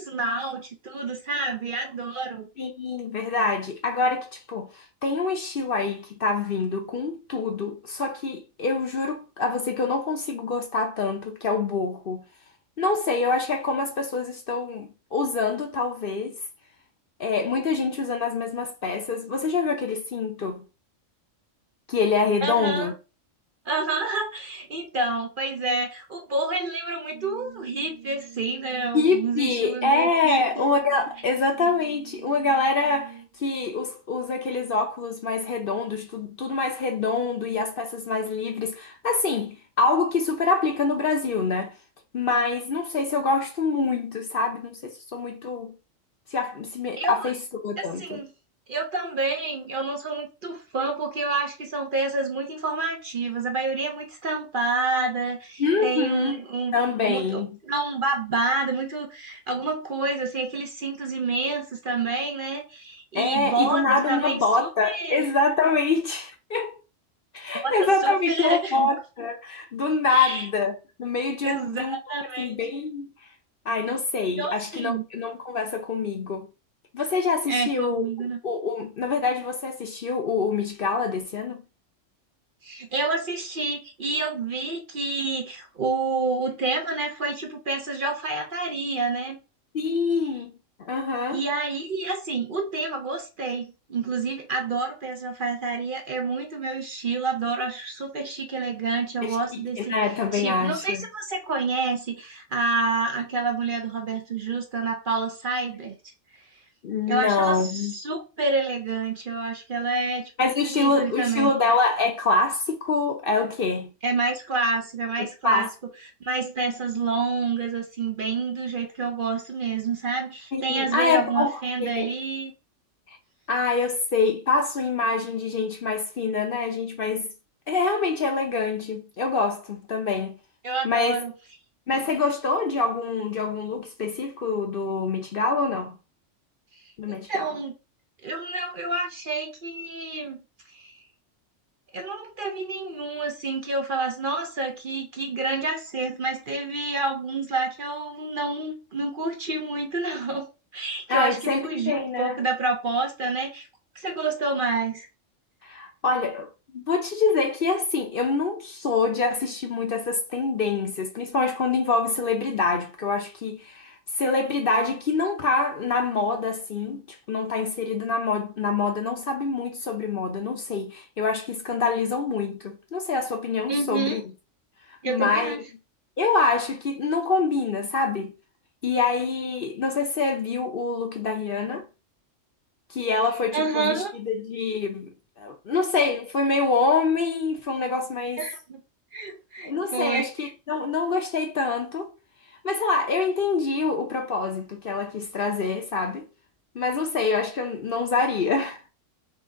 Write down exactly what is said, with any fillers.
esmalte, tudo, sabe? Adoro. Sim, verdade. Agora que, tipo, tem um estilo aí que tá vindo com tudo, só que eu juro a você que eu não consigo gostar tanto, que é o boho. Não sei, eu acho que é como as pessoas estão usando, talvez. É, muita gente usando as mesmas peças. Você já viu aquele cinto que ele é Aham. redondo? Aham. Então, pois é, o Borro ele lembra muito um hippie, assim, né? Uns Hippie, estilos meio é, hippie. uma, ga- exatamente, uma galera que us- usa aqueles óculos mais redondos, tudo, tudo mais redondo e as peças mais livres. Assim, algo que super aplica no Brasil, né? Mas não sei se eu gosto muito, sabe? Não sei se eu sou muito, se, a- se me Eu, afeiçoa tanto. assim, eu também, eu não sou muito fã porque eu acho que são peças muito informativas. A maioria é muito estampada, tem Uhum, um, um, muito, também. dá um babado, muito, alguma coisa, assim, aqueles cintos imensos também, né? E É, e do botas nada uma também bota. super, Exatamente. botas Exatamente, uma super, bota. Do nada. No meio de um tubo, assim, exatamente. bem. Ai, não sei. Então, Acho que não, assim, não conversa comigo. Você já é, assistiu comigo, né? o, o... Na verdade, você assistiu o, o Met Gala desse ano? Eu assisti e eu vi que o, o tema, né, foi tipo peças de alfaiataria, né? Sim! E Aham. aí, assim, o tema gostei. Inclusive, adoro peças de alfaiataria, é muito meu estilo, adoro, acho super chique, elegante, eu Acho gosto que... desse É, também tipo. Não sei acho. se você conhece a, aquela mulher do Roberto Justo, Ana Paula Seibert. Eu acho ela Não. super elegante, eu acho que ela é tipo Mas o um estilo, ícone o estilo também. dela é clássico? É o quê? É mais clássico, é É mais clássico. clássico, mais peças longas, assim, bem do jeito que eu gosto mesmo, sabe? Tem Sim. às Ah, vezes é alguma fenda porque ali. Ah, eu sei. Passa uma imagem de gente mais fina, né? Gente mais. É, realmente é elegante. Eu gosto também. Eu Mas, adoro. mas você gostou de algum, de algum look específico do Met Gala ou não? Do Met Gala. Então, eu não, eu achei que eu não teve nenhum assim que eu falasse, nossa, que, que grande acerto, mas teve alguns lá que eu não, não curti muito, não. Que eu Ah, acho que sempre fugiu tem, um pouco né? da proposta, né? O que você gostou mais? Olha, vou te dizer que assim, eu não sou de assistir muito essas tendências, principalmente quando envolve celebridade, porque eu acho que celebridade que não tá na moda assim, tipo, não tá inserido na moda, na moda, não sabe muito sobre moda, não sei. Eu acho que escandalizam muito. Não sei a sua opinião Uhum, sobre, eu também mas acho. eu acho que não combina, sabe? E aí, não sei se você viu o look da Rihanna que ela foi, tipo, Aham. vestida de. Não sei, foi meio homem, foi um negócio mais. Não sei, Foi. acho que não, não gostei tanto. Mas sei lá, eu entendi o, o propósito que ela quis trazer, sabe? Mas não sei, eu acho que eu não usaria.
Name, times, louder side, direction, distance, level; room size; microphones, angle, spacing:
voice 1, 0.0-2.5 22.4-22.9 23.7-30.5 47.0-47.3 48.0-48.3 48.7-56.7 57.1-65.2 65.9-66.0 67.5-68.9 70.1-70.5 71.4-72.6 74.4-75.0 77.5-78.4 82.6-89.4 91.3-99.9 100.3-106.0 107.1-111.5 114.0-115.7 116.2-122.5 130.6-131.3 137.1-137.7 138.2-140.4 140.7-140.9 141.9-153.7 153.9-155.1 173.7-174.2 175.0-175.6 183.5-184.1 188.4-188.8 189.1-190.3, right 3 dB, 50° right, 0.8 m, -28 dB
voice 2, 2.6-12.2 12.8-16.4 17.2-20.6 21.9-22.9 28.9-41.7 42.1-45.7 46.3-47.4 47.6-48.2 55.6-56.4 56.7-57.5 63.1-66.8 67.3-72.0 72.4-73.1 73.7-76.5 76.9-78.1 78.4-81.6 89.7-90.5 90.8-91.4 99.2-101.1 106.8-107.9 110.4-113.9 115.4-115.7 120.5-121.5 121.8-122.1 123.5-127.3 127.7-130.4 130.8-131.2 131.9-136.0 137.0-137.5 151.1-152.4 155.6-174.2 174.9-175.6 176.2-178.3 178.8-181.9 182.9-188.4 189.6-192.1 192.6-196.3 196.7-198.8, left 4 dB, 55° left, 0.8 m, -25 dB
Brass instrument, 27.1-33.5, right 9 dB, 25° right, 1.0 m, -46 dB
3.9 x 3.4 x 3.7 m
omnidirectional pair, 1.3 m